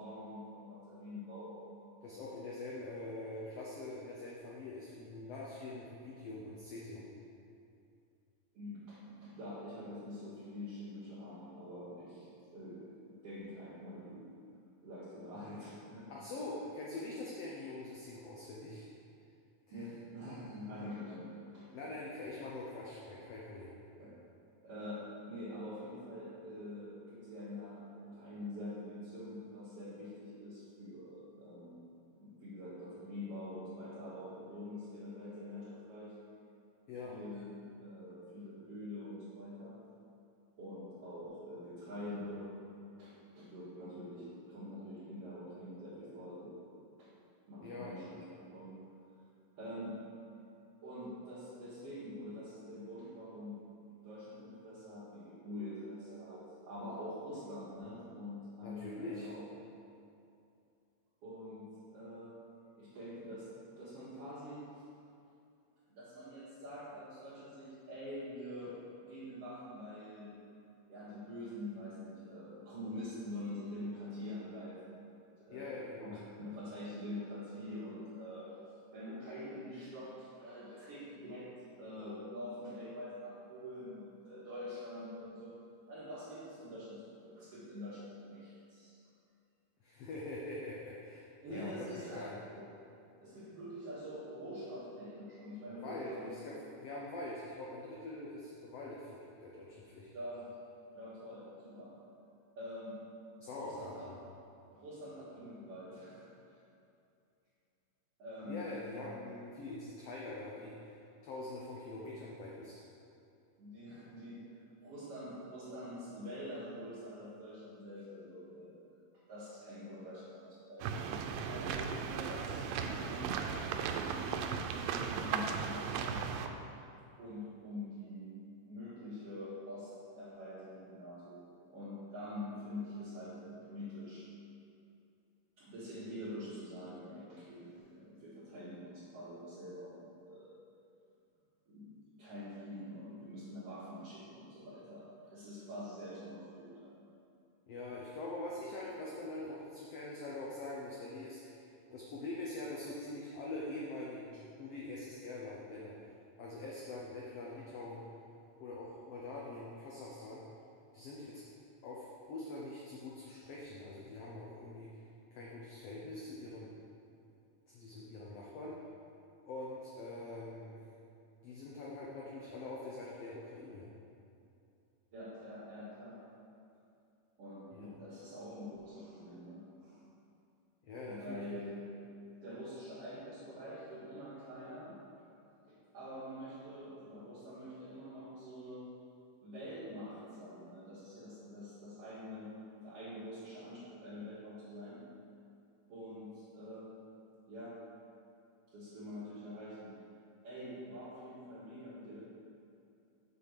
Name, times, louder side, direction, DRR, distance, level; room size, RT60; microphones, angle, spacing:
voice 1, 0.0-1.5 8.5-14.3 14.8-16.1 19.7-21.8 23.9-24.1 24.6-31.7 32.2-36.1 37.1-37.5 37.8-39.7 40.6-42.5 42.9-46.6 47.0-47.1 47.5-48.7 49.6-49.9 50.8-59.4 61.2-62.3 62.8-64.6 65.9-68.7 69.1-70.4 70.9-75.1 75.4-78.5 78.9-81.5 81.8-85.6 85.9-88.9 91.4-92.7 93.2-96.3 100.1-100.5 100.9-101.9 102.6-103.0 103.5-104.1 104.7-106.6 108.2-108.7 113.6-114.4 114.8-118.7 119.3-120.9 121.5-126.4 127.2-128.3 128.7-134.2 135.6-140.6 141.7-147.1 175.1-176.2 177.4-180.1 181.1-181.7 182.4-185.0 185.7-188.8 189.4-192.5 192.8-195.0 195.9-196.9 197.5-197.8 198.7-199.9 200.4-202.2, left 1 dB, 50° right, -11 dB, 2.5 m, -46 dB
voice 2, 2.0-7.1 16.1-18.9 19.7-19.9 21.7-23.7 36.9-37.2 47.6-48.0 58.6-59.3 75.5-76.2 89.8-92.4 95.7-100.2 103.4-104.2 108.4-112.8 147.7-156.1 156.4-158.0 158.6-160.4 160.9-161.5 161.8-165.0 165.3-166.7 167.7-168.7 169.5-170.8 171.4-173.9 177.7-177.9 180.8-181.6, left 2 dB, 75° left, -4 dB, 1.5 m, -44 dB
sound 1, 120.8-126.5, right 6 dB, 85° right, 2.2 m, -37 dB
6.7 x 5.3 x 6.5 m, 2.6 s
omnidirectional pair, 3.8 m